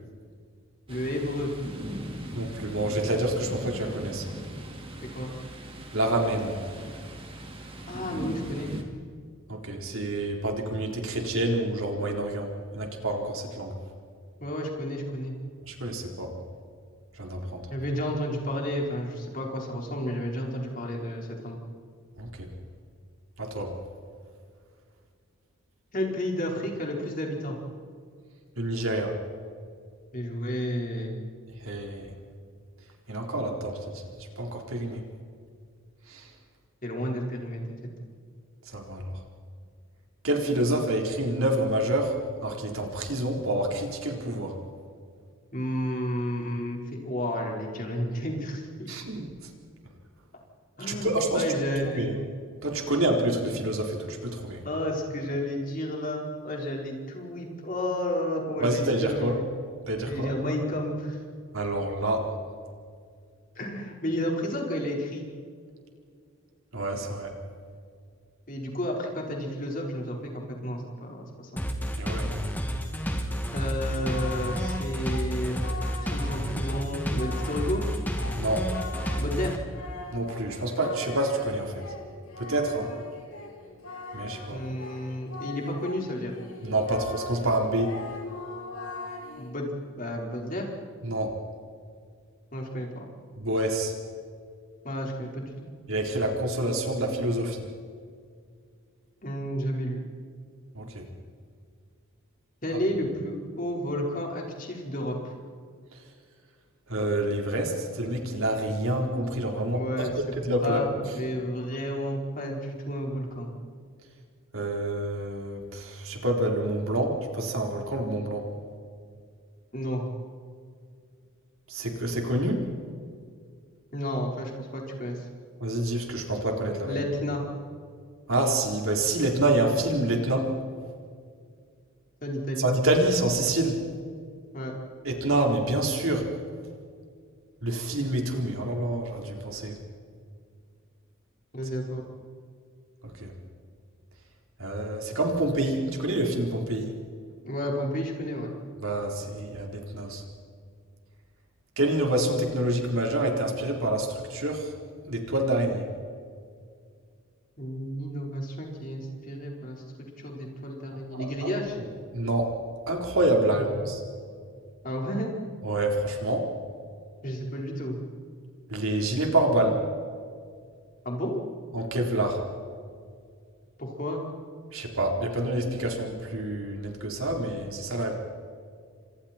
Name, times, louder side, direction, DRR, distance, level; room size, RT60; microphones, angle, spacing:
voice 1, 0.9-1.5 5.1-5.3 7.9-8.7 14.4-15.3 17.7-21.6 25.9-27.6 30.1-31.1 36.8-37.9 45.5-49.0 50.8-52.1 54.6-59.5 60.1-61.2 63.5-65.2 68.5-71.6 73.5-75.8 76.1-77.8 79.2-79.6 84.5-86.3 89.4-90.7 92.5-93.0 94.8-95.7 99.2-100.0 102.6-105.3 109.7-110.1 110.6-113.5 119.7-120.1 123.9-125.3 126.9-127.4 132.2-132.7 134.5-134.7 141.5-142.0 147.4-148.5 157.6-159.8 160.2-161.8 163.5-163.6 164.8-165.3 167.2-168.0 171.0-171.4 173.8-174.2, equal, 40° left, 0 dB, 4.6 m, -31 dB
Thunder, 0.9-8.8, right 1 dB, 25° right, 2.6 m, -39 dB
voice 2, 2.3-4.3 5.9-6.6 9.5-13.7 15.6-16.3 17.2-17.7 22.2-22.5 23.4-23.7 28.6-29.1 31.6-32.1 33.1-35.0 36.1-36.3 38.7-39.1 40.2-42.2 42.4-44.6 48.9-49.3 50.9-51.4 52.0-52.2 52.6-54.6 58.6-59.4 59.9-60.3 61.5-62.3 66.7-67.3 72.0-72.3 78.4-78.7 80.1-81.8 82.4-82.9 84.1-84.6 86.6-87.9 91.0-91.3 93.4-93.9 95.9-97.7 100.7-101.0 106.9-110.1 110.5-110.8 114.5-118.5 121.7-122.7 125.6-127.0 128.3-130.5 132.6-133.8 135.0-136.3 137.6-139.8 143.2-143.3 144.6-146.9 148.8-150.2 151.8-154.7 155.1-155.8 161.1-161.5 161.8-161.9 162.1-162.5 162.9-164.0 165.6-166.5 168.7-169.8 171.7-172.4 174.7-178.1, right 1 dB, 75° right, 2 dB, 4.1 m, -27 dB
sound 1, 71.6-79.6, equal, 10° left, 2.2 m, -30 dB
Singing, 72.9-86.0 86.3-89.5, left 2 dB, 85° left, 5.4 m, -41 dB
30.0 x 26.5 x 4.5 m, 2.1 s
head